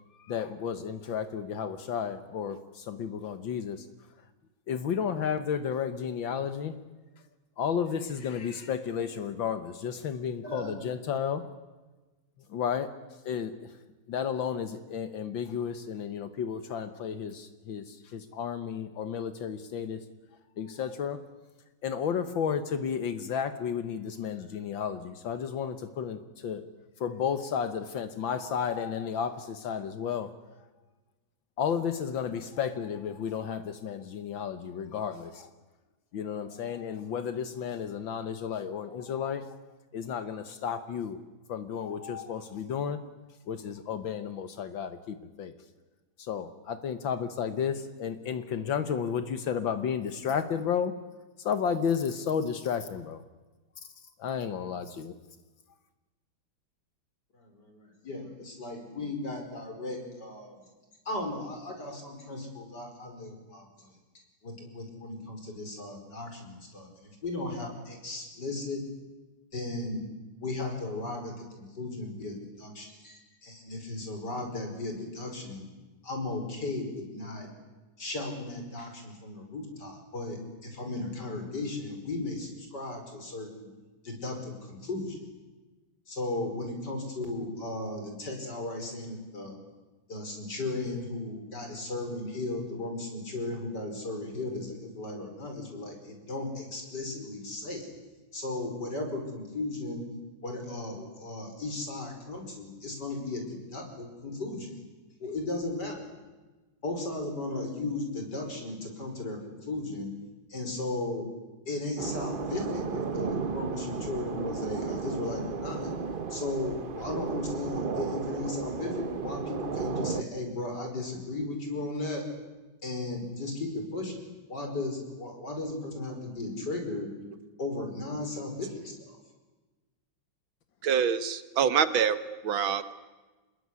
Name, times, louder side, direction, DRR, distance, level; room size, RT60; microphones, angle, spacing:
voice 1, 0.3-3.9 4.7-6.8 7.6-11.4 12.5-12.9 13.3-13.5 14.1-20.0 20.6-21.2 21.8-26.7 27.0-30.3 31.6-35.5 36.1-39.5 39.9-41.2 41.5-43.0 43.5-45.5 46.2-50.9 51.4-53.2 54.2-55.1, left 7 dB, 75° left, 10 dB, 1.9 m, -32 dB
voice 2, 57.3-60.6 61.1-63.9 64.4-68.8 69.5-70.0 70.4-75.7 76.0-77.5 78.0-83.7 84.0-85.2 86.1-89.6 90.1-97.9 98.3-100.0 100.4-104.7 105.2-106.0 106.8-110.1 110.5-111.3 111.7-115.9 116.3-122.2 122.8-124.1 124.5-127.1 127.6-129.2, left 2 dB, 55° left, 3 dB, 5.9 m, -36 dB
sound 1, 112.0-120.2, right 5 dB, 40° right, 0.8 m, -34 dB
voice 3, 130.8-132.2 132.4-132.9, right 7 dB, 80° right, 13 dB, 2.1 m, -25 dB
27.0 x 21.0 x 9.7 m, 1.2 s
omnidirectional pair, 2.1 m